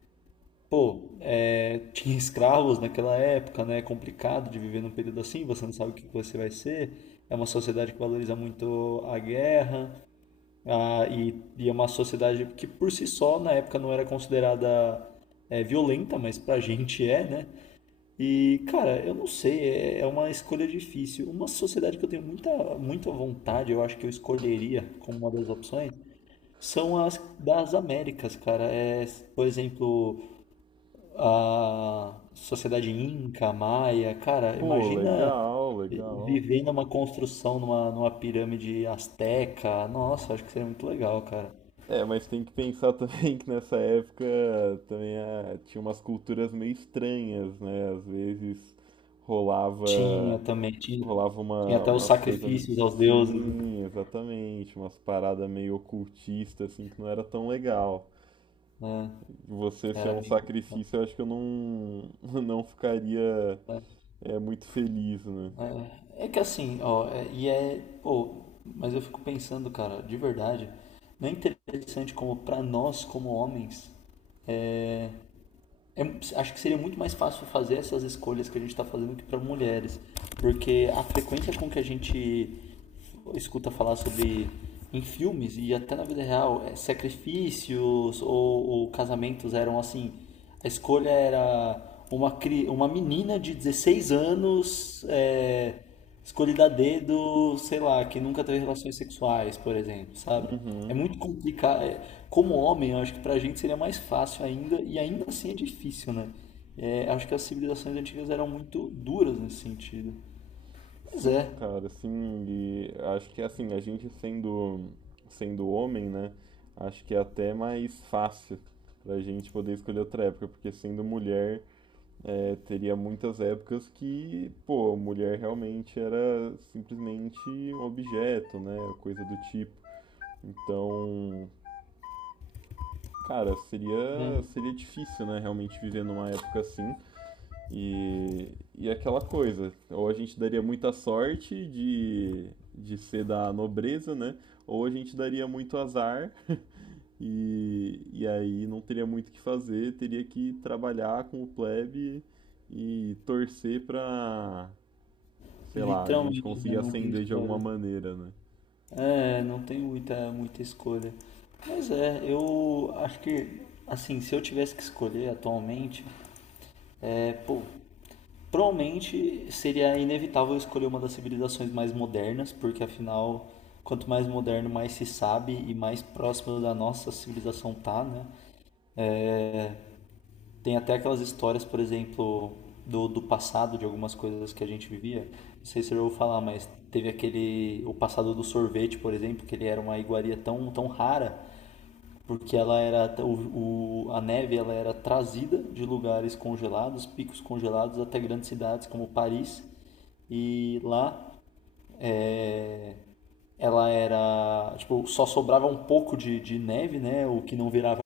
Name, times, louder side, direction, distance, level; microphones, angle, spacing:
voice 1, 0.7-10.0 10.6-15.2 15.5-17.8 18.2-26.1 26.6-30.4 31.0-35.4 35.9-41.6 49.9-51.1 51.7-53.8 58.8-59.2 59.9-60.3 63.7-63.8 65.5-73.9 74.5-75.3 76.0-82.7 83.1-90.3 90.6-96.0 96.3-106.4 106.8-110.2 111.1-111.6 134.1-134.5 155.4-157.7 158.9-166.7 167.0-167.8 168.5-178.5 179.0-180.0 180.6-199.7 200.3-201.4 201.9-203.0 203.6-208.0, left 8 dB, 50° left, 3.0 m, -29 dB
voice 2, 34.6-36.4 41.9-48.7 49.2-50.4 51.0-52.6 53.1-58.1 59.5-63.6 64.2-65.6 100.4-101.0 111.1-115.0 115.3-116.4 116.8-118.6 119.0-121.6 122.2-129.7 130.4-131.5 133.2-137.2 137.7-152.2 152.7-154.7 155.8-158.3, right 6 dB, 35° right, 1.0 m, -32 dB
sound 1, 127.0-129.5 129.8-132.4 132.8-135.4 135.7-138.3, left 15 dB, 75° left, 2.4 m, -43 dB
cardioid pair, 95°, 15 cm